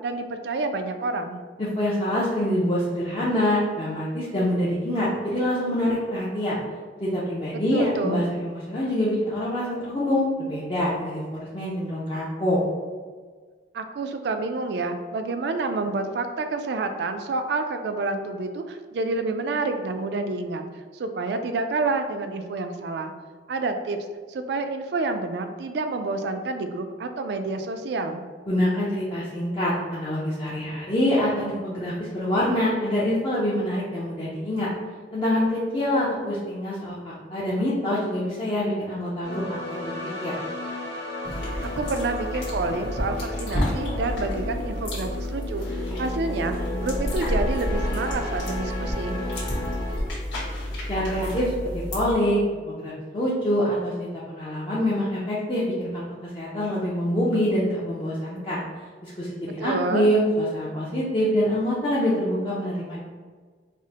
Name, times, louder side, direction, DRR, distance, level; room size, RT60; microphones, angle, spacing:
voice 1, 0.0-1.4 7.7-8.3 13.7-20.7 20.9-23.1 23.5-28.2 41.7-49.2 59.6-60.2, right 3 dB, 60° right, 7 dB, 0.3 m, -28 dB
voice 2, 1.6-6.6 7.0-12.6 28.5-34.7 35.1-39.9 40.2-40.4 50.9-58.6 59.0-63.0, left 1 dB, 25° left, -8 dB, 0.5 m, -25 dB
sound 1, 39.2-50.0, left 1 dB, 65° left, 1.3 m, -34 dB
sound 2, 41.2-52.2, left 1 dB, 90° left, 1.4 m, -30 dB
4.9 x 2.0 x 2.8 m, 1.5 s
head